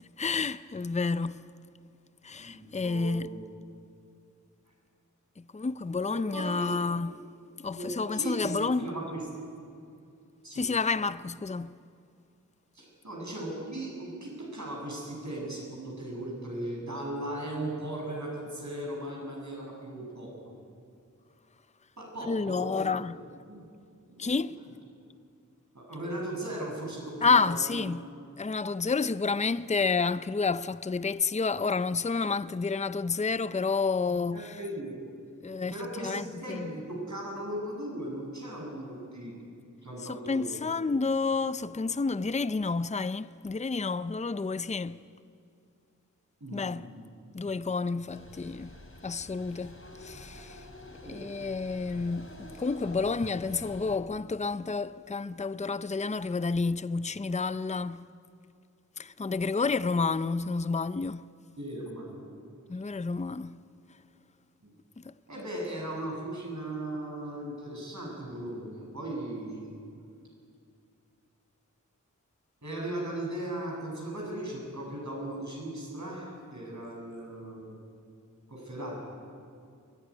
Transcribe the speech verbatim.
È vero. E, e comunque Bologna... oh, stavo pensando che a Sì, sì, Bologna... no, questi- Sì, sì, vai, vai Marco, scusa. No, dicevo, chi, chi toccava questi temi secondo te, oltre dalla è un po' Renato Zero, ma in maniera più pop? Ma pop, pop, Allora, eh. chi? Renato Zero forse Ah, toccava, sì, Renato Zero sicuramente anche lui ha fatto dei pezzi. Io ora non sono un amante di Renato Zero, però neanche io. eh, Per questi effettivamente sì. tempi toccavano loro due, non c'erano molti Sto cantautori. pensando, sto pensando, direi di no, sai? Direi di no, loro due, sì. Beh, Mm. due icone infatti assolute. Ehm, comunque Bologna, pensavo proprio quanto canta- cantautorato italiano arriva da lì, cioè Guccini Dalla. No, De Gregori è romano, se non sbaglio. Sì, romano. De Gregori è romano. E beh, era una cucina interessante Bologna. Poi è arrivata l'idea conservatrice proprio da uno di sinistra, che era il Cofferati.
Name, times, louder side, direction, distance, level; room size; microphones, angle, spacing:
voice 1, 0.2-1.4 2.2-3.3 5.4-7.2 7.6-8.9 10.5-11.7 22.3-23.2 24.2-24.6 27.2-28.0 28.4-34.6 35.4-36.7 40.0-45.0 46.5-46.9 47.3-48.8 49.0-50.7 51.0-58.1 59.0-61.3 62.7-63.6 65.0-65.1, left 4 dB, 20° left, 0.5 m, -30 dB
voice 2, 2.4-3.4 6.3-6.7 7.8-8.5 8.8-9.2 10.4-10.6 12.7-20.3 22.0-22.9 23.5-23.6 24.1-24.3 25.7-27.8 34.1-35.0 35.7-39.3 39.8-40.6 46.4-47.1 51.0-51.2 61.6-62.3 64.6-64.7 65.3-69.7 72.6-77.8 78.5-79.0, right 1 dB, 65° right, 7.9 m, -37 dB
sound 1, 48.1-54.0, left 1 dB, 45° left, 4.2 m, -47 dB
22.5 x 16.5 x 9.8 m
wide cardioid pair, 55°, 31 cm